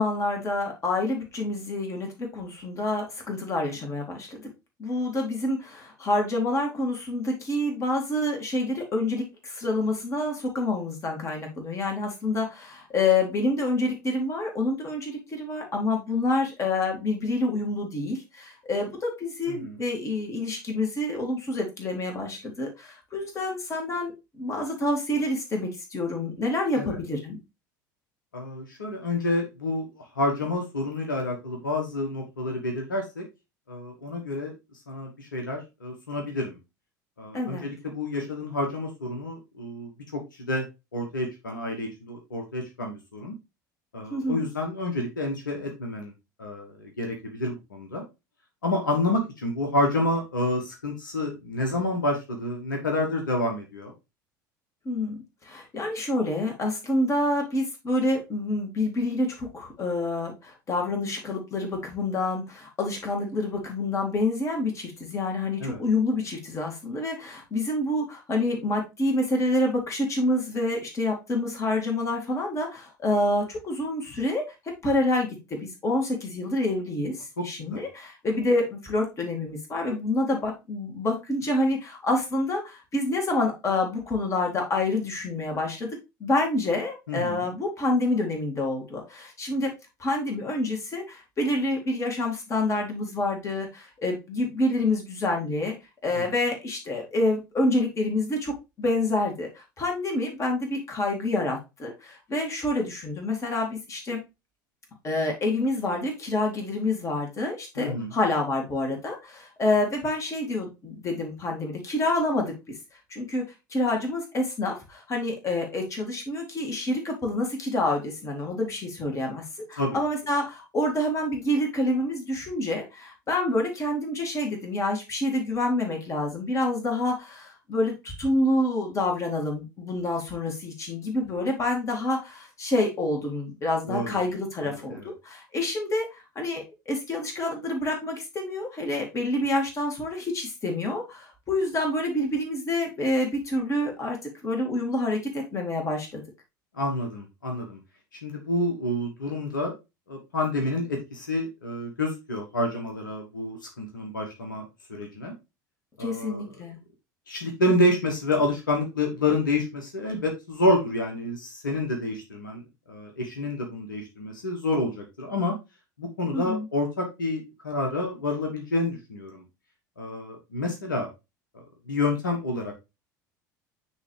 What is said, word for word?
Zamanlarda aile bütçemizi yönetme konusunda sıkıntılar yaşamaya başladık. Bu da bizim harcamalar konusundaki bazı şeyleri öncelik sıralamasına sokamamamızdan kaynaklanıyor. Yani, aslında, eee, benim de önceliklerim var, onun da öncelikleri var ama bunlar, eee, birbiriyle uyumlu değil. Eee, bu da Hı bizi hı. ve, iii, ilişkimizi olumsuz etkilemeye başladı. Bu yüzden senden bazı tavsiyeler istemek istiyorum. Neler Evet. yapabilirim? Aaa, şöyle, önce bu harcama sorunuyla alakalı bazı noktaları belirlersek, aaa, ona göre sana bir şeyler, ııı, sunabilirim. Aaa, Evet. öncelikle bu yaşadığın harcama sorunu, uuu, birçok kişide ortaya çıkan, aile içinde o ortaya çıkan bir sorun. Aaa, Hı o hı. yüzden öncelikle endişe etmemen, aaa, gerekebilir bu konuda. Ama anlamak için bu harcama, aaa, sıkıntısı ne zaman başladı, ne kadardır devam ediyor? Hımm. Yani, şöyle, aslında biz, böyle, ımm, birbiriyle çok, ııı, davranış kalıpları bakımından, alışkanlıkları bakımından benzeyen bir çiftiz. Yani, hani, çok Evet. uyumlu bir çiftiz aslında ve bizim bu, hani, maddi meselelere bakış açımız ve, işte, yaptığımız harcamalar falan da, aaa, çok uzun süre hep paralel gitti. Biz on sekiz yıldır evliyiz Çok eşimle güzel. ve bir de flört dönemimiz var ve buna da bak bakınca, hani, aslında biz ne zaman, aaa, bu konularda ayrı düşünmeye başladık? Bence, Hı eee, hı. bu pandemi döneminde oldu. Şimdi pandemi öncesi belirli bir yaşam standardımız vardı. Eee, gi gelirimiz düzenli, eee, Evet. ve, işte, eee, önceliklerimiz de çok benzerdi. Pandemi bende bir kaygı yarattı ve şöyle düşündüm. Mesela biz, işte, eee, evimiz vardı, kira gelirimiz vardı. Hı İşte, hı. hâlâ var bu arada, eee, ve ben şey diyor dedim pandemide, kira alamadık biz. Çünkü kiracımız esnaf. Hani, eee, e, çalışmıyor ki, iş yeri kapalı, nasıl kira ödesin? Hani, ona da bir şey söyleyemezsin. Tabii. Ama mesela orada hemen bir gelir kalemimiz düşünce ben, böyle, kendimce şey dedim, "Ya, hiçbir şeye de güvenmemek lazım. Biraz daha, böyle, tutumlu davranalım bundan sonrası için." gibi, böyle, ben daha şey oldum, biraz daha Doğru. kaygılı taraf oldum. Evet. Eşim de, hani, eski alışkanlıkları bırakmak istemiyor. Hele belli bir yaştan sonra hiç istemiyor. Bu yüzden, böyle, birbirimizle, eee, bir türlü artık, böyle, uyumlu hareket etmemeye başladık. Anladım, anladım. Şimdi bu, uuu, durumda, ııı, pandeminin etkisi, ııı, gözüküyor harcamalara, bu sıkıntının başlama sürecine. Aaa, Kesinlikle. kişiliklerin değişmesi ve alışkanlıkların değişmesi elbet zordur. Yani, senin de değiştirmen, eee, eşinin de bunu değiştirmesi zor olacaktır ama bu Hı konuda hı. ortak bir karara varılabileceğini düşünüyorum. Aaa, mesela, aaa, bir yöntem olarak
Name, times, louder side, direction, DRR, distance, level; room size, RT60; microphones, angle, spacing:
voice 1, 0.0-4.4 4.8-27.4 37.3-37.7 44.1-44.5 54.8-74.5 74.8-77.2 77.4-85.9 86.2-89.7 90.0-95.7 96.0-104.2 105.0-112.5 113.1-113.4 113.7-144.2 144.4-146.2 156.0-156.8 166.3-166.7, left 2 dB, 30° left, 2 dB, 2.4 m, -27 dB
voice 2, 28.3-29.8 30.1-33.2 33.7-34.5 34.9-36.6 37.2-40.2 40.5-40.6 40.9-43.3 43.9-46.1 46.4-48.0 48.6-53.9 65.6-65.8 77.4-77.5 77.7-77.9 87.1-87.5 96.1-96.2 107.8-108.1 119.8-120.0 133.9-134.2 134.6-135.1 146.7-147.8 148.2-149.7 150.1-154.6 154.9-155.3 156.0-156.4 157.3-162.6 162.9-165.5 166.0-169.4 170.0-171.1 171.9-172.7, left 2 dB, 75° left, 2 dB, 1.3 m, -28 dB
9.6 x 3.3 x 3.3 m, 0.25 s
figure-of-eight pair, 70°, 11 cm